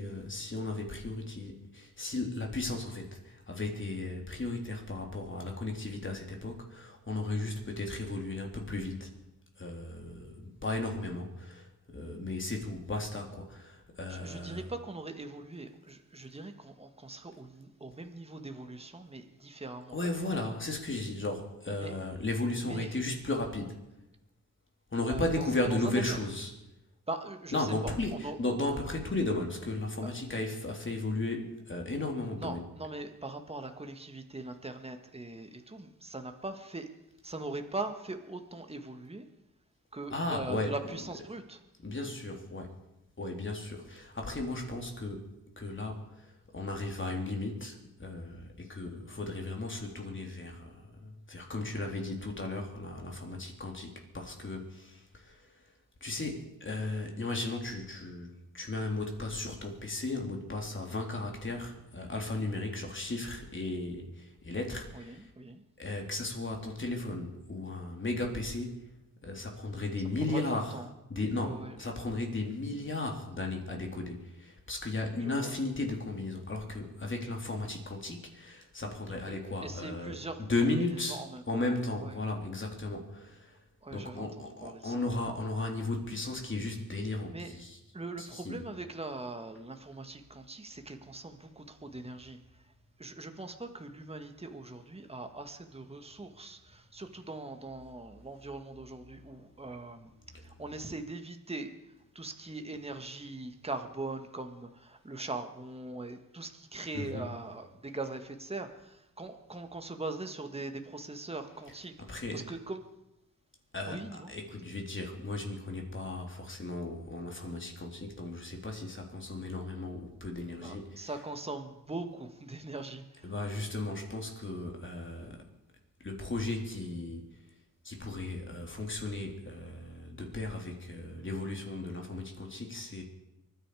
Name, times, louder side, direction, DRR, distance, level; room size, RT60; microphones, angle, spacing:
voice 1, 0.0-9.2 9.6-14.6 19.9-23.8 24.9-26.5 27.5-32.6 40.1-40.7 41.8-42.8 43.2-55.5 56.0-65.3 65.8-68.8 69.2-70.8 71.1-83.6 83.9-87.8 88.2-88.7 106.9-107.3 112.1-112.5 113.7-121.1 123.2-125.4 126.0-127.3 127.8-133.0, left 2 dB, 35° left, 2 dB, 3.6 m, -35 dB
voice 2, 14.1-20.0 21.8-21.9 22.6-22.9 25.1-26.2 27.1-28.4 30.0-30.1 32.4-36.9 37.2-39.2 39.9-41.6 64.9-65.6 70.3-70.9 71.4-71.8 75.2-75.6 79.3-80.4 80.9-81.6 82.0-82.1 83.8-85.1 87.3-87.5 87.9-92.4 93.0-100.1 100.4-101.7 102.1-112.8 113.9-114.3 120.6-123.3, right 2 dB, 20° right, 6 dB, 1.8 m, -41 dB
24.0 x 10.5 x 5.0 m, 0.92 s
cardioid pair, 65°, 34 cm